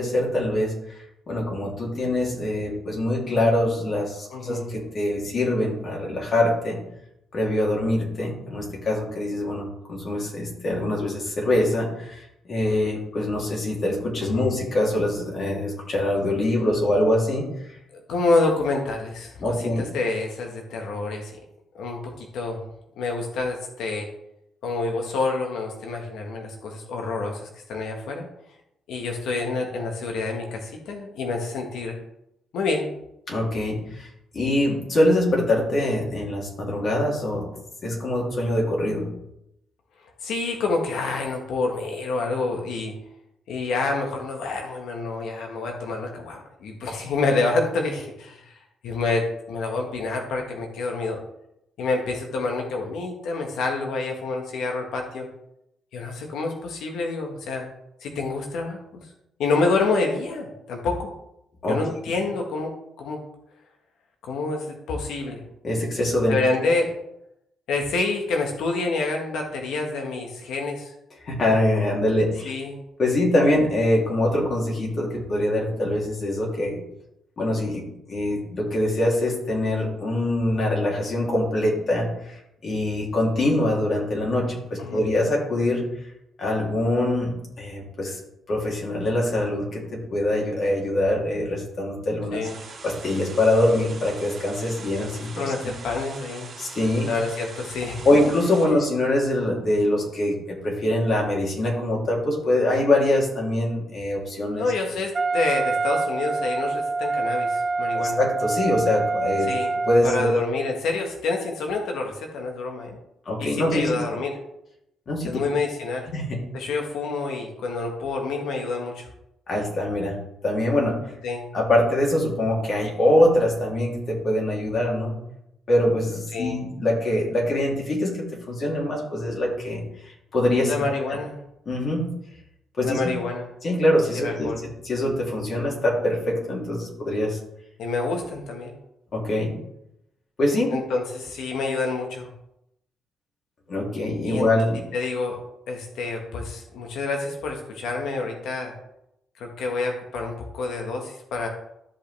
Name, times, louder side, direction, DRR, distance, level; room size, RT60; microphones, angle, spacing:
voice 1, 0.0-6.8 7.3-17.8 19.4-19.8 33.3-34.1 34.3-37.5 37.8-39.1 61.6-61.8 62.1-62.2 65.6-66.4 71.2-72.5 73.0-76.8 77.4-85.9 86.4-88.2 88.5-92.5 92.8-95.5 96.6-97.1 98.0-104.7 107.9-109.5 109.9-110.3 113.2-114.0 115.1-115.4 116.1-116.5 119.5-120.2 120.4-121.0 121.5-125.2 125.7-130.7 131.6-132.1 132.8-133.0 133.6-137.4 139.1-139.5 140.4-140.8 143.7-144.8, left 1 dB, 50° left, -2 dB, 3.2 m, -24 dB
voice 2, 4.3-4.7 14.3-14.5 17.9-21.3 21.7-22.6 23.0-24.1 24.6-28.3 28.9-31.9 32.5-32.9 40.2-42.9 43.5-48.6 48.8-51.2 51.8-55.3 55.9-57.7 58.0-58.8 59.4-61.1 61.7-62.7 63.0-63.2 64.2-65.4 66.3-66.9 67.7-70.9 72.4-72.8 84.8-85.1 92.3-92.5 95.4-96.5 97.1-98.1 104.6-108.2 109.5-109.7 110.0-112.9 113.4-114.4 115.2-116.1 116.5-119.1 121.2-121.5 126.3-126.6 130.7-131.4 132.8-133.5 134.2-134.6 137.8-138.7 140.7-142.3 144.3-144.5 144.9-145.4 145.7-148.7 149.4-151.5, left 3 dB, 80° left, 2 dB, 1.6 m, -27 dB
sound 1, 92.4-98.7, right 5 dB, 50° right, 2.8 m, -42 dB
Wind instrument woodwind instrument, 105.1-110.4, right 3 dB, 30° right, 0.3 m, -26 dB
13.0 x 5.5 x 3.5 m, 0.81 s
cardioid pair, 90°, 0 cm